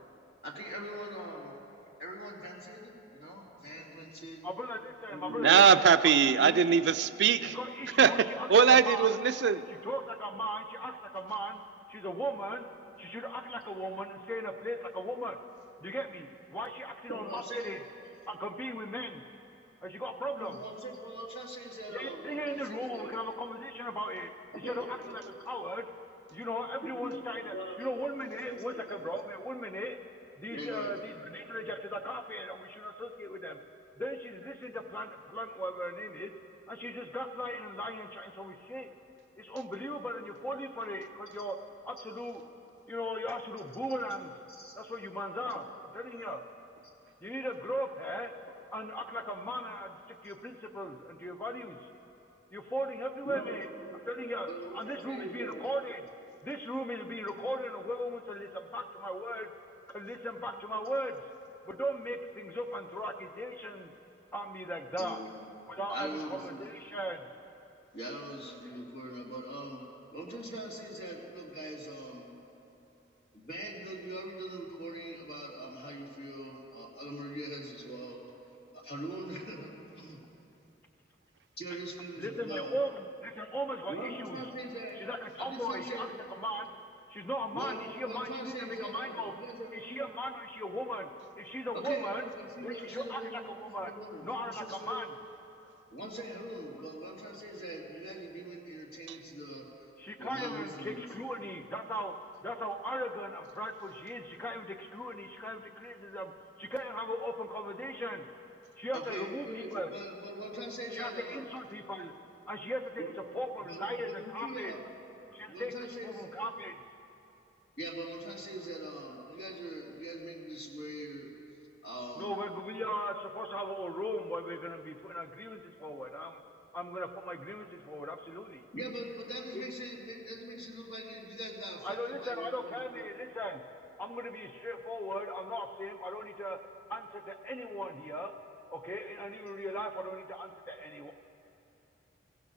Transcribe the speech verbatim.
I think everyone, uh, everyone vented, you know? Van vented. Nah, Papi, I didn't even speak. All I did was listen. She talks like a man, she acts like a man, she's a woman, she should act like a woman and stay in a place like a woman. Do you get me? Why is she acting all masculine and competing with men? Has she got a problem? What I'm trying to say is that... Here in the room, we can have a conversation about it. Instead of acting like a coward, you know, everyone's starting to... You know, one minute, one second, bro, one minute, these uh, these potato rejectors are kafir and we shouldn't associate with them. Then she's listening to Plant, Plant, whatever her name is, and she's just gaslighting and lying and chatting so much shit. It's unbelievable and you're falling for it because you're absolute, you know, you're absolute boomerangs. That's what you mans are. I'm telling you. You need to grow up here and act like a man and stick to your principles and to your values. You're falling everywhere, mate. I'm telling you. And this room is being recorded. This room is being recorded and whoever wants to listen back to my words can listen back to my words. But don't make things up and throw accusations at me like that without having conversation. Yeah, I was recording, but um, what I'm just trying to say is that, look, guys, um, Van, look, we already done the recording about um, how you feel. Uh, Ala Maria has as well. Harun. Listen, my woman, listen, woman's got issues. She's like a tomboy, she acts like a man. She's not a man. Is she a man? She's going to make a mind go. Is she a man or is she a woman? If she's a okay. woman, then she should act like a woman, not like a man. One second, but what I'm trying to say is that you guys are being entertained to the... She can't even take scrutiny. That's how, that's how arrogant and prideful she is. She can't even take scrutiny. She can't even take criticism. She can't even have an open conversation. She has okay. to remove people. But, but what I'm trying to say is she has to insult people. And she has to take support from liars and copies. She has to take support from copies. Yeah, but what I'm trying to say is that um, you guys are you guys making this where um, no, but we are supposed to have a room where we're going to be putting our grievances forward. I'm I'm going to put my grievances forward, absolutely. Yeah, but, but that just makes it that just makes it look like you guys got. I don't listen. I don't care, mate. Listen, I'm going to be straightforward. I'm not saying I don't need to answer to anyone here. Okay, and even in real life, I don't need to answer to anyone.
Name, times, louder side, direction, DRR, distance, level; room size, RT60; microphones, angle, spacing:
voice 1, 0.4-1.5 2.0-4.5 5.1-5.7 17.1-17.7 20.4-23.1 24.5-25.1 26.8-27.8 28.5-28.8 30.5-30.9 44.6-44.8 50.2-50.3 53.2-54.0 54.5-55.6 65.0-65.4 65.9-66.6 67.9-69.8 70.1-72.3 73.3-78.2 78.7-79.7 80.0-80.2 81.6-82.7 83.9-85.0 85.4-86.1 87.5-89.7 91.7-93.5 93.8-95.0 95.9-99.7 100.2-101.1 108.9-111.4 113.0-113.1 113.7-114.9 115.5-116.2 117.8-121.3 121.8-122.3 128.7-133.1, right 1 dB, 60° left, -3 dB, 2.4 m, -42 dB
voice 2, 4.4-6.6 7.4-9.1 9.7-11.6 11.9-12.7 13.0-15.4 15.8-17.8 18.3-19.2 19.8-20.6 21.9-25.9 26.3-30.0 30.4-33.6 34.0-36.3 36.7-38.9 39.4-41.6 41.8-42.4 42.9-44.3 44.8-45.6 45.9-46.4 47.2-48.3 48.7-51.9 52.5-53.7 54.1-54.5 54.7-59.5 59.9-61.2 61.7-63.9 64.3-65.2 65.7-67.3 68.6-68.8 82.2-84.4 85.0-86.8 87.1-89.4 89.7-91.1 91.4-92.3 92.6-93.9 94.2-95.1 100.0-102.1 102.4-106.3 106.6-108.3 108.8-109.9 110.9-112.2 112.5-113.0 113.3-114.8 115.3-115.7 116.0-116.8 122.2-126.4 126.7-128.6 129.5-129.7 131.8-133.6 134.0-136.6 136.9-138.3 138.7-141.1, equal, 10° left, 5 dB, 0.5 m, -38 dB
voice 3, 5.3-7.6 8.0-9.6 99.1-99.2, right 6 dB, 75° right, 12 dB, 0.4 m, -22 dB
25.0 x 16.0 x 2.7 m, 2.8 s
head